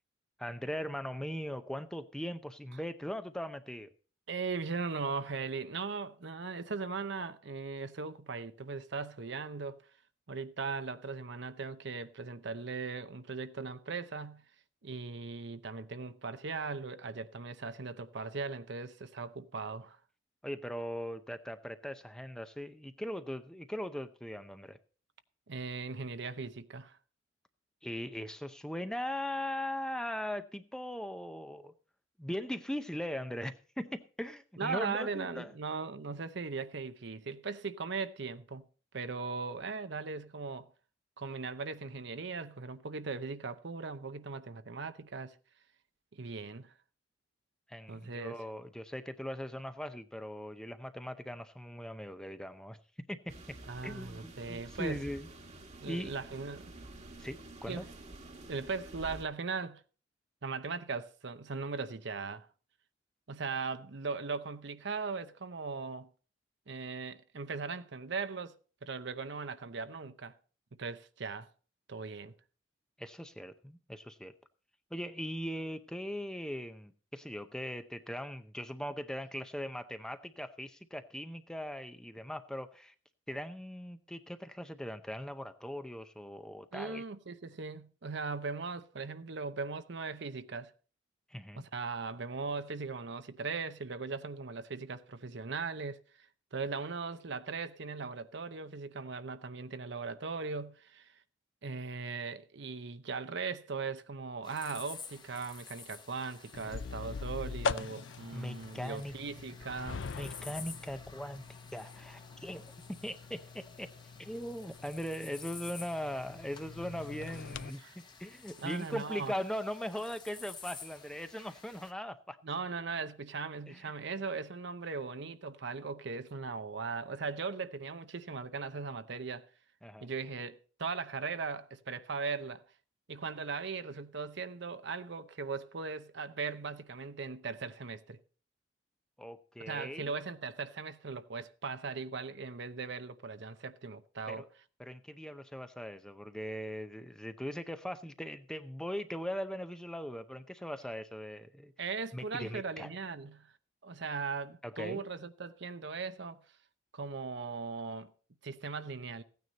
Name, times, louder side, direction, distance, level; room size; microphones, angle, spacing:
voice 1, 0.4-3.9 20.4-24.8 27.8-31.7 32.2-35.5 47.7-52.8 53.1-53.3 53.8-55.3 55.9-56.2 57.2-57.9 73.0-74.3 74.9-82.9 83.3-87.0 91.3-91.6 108.3-109.1 110.2-111.4 111.7-112.7 113.0-113.9 114.2-122.4 123.7-123.9 129.8-130.1 139.2-140.1 144.3-144.5 144.8-151.7 152.1-152.9 154.6-155.1, equal, 5° left, 0.6 m, -40 dB
voice 2, 4.3-9.8 10.3-14.4 14.8-20.0 25.5-27.0 34.6-38.6 38.9-40.7 41.2-45.4 46.1-46.7 47.9-48.4 53.7-55.0 55.8-56.7 57.7-57.8 58.5-59.8 60.4-62.5 63.3-66.1 66.7-70.3 70.8-71.5 71.9-72.3 86.7-90.7 91.6-96.0 96.5-101.1 101.6-110.0 117.8-117.9 118.6-119.3 122.4-129.5 130.0-132.6 133.1-138.2 139.7-144.4 151.8-153.5 153.8-156.4 156.9-158.1 158.4-159.2, right 4 dB, 60° right, 0.7 m, -39 dB
sound 1, 53.3-59.2, right 2 dB, 35° right, 1.4 m, -50 dB
sound 2, 104.4-121.9, left 5 dB, 25° left, 1.1 m, -51 dB
sound 3, 106.5-117.7, left 4 dB, 70° left, 0.5 m, -42 dB
15.5 x 9.5 x 4.1 m
head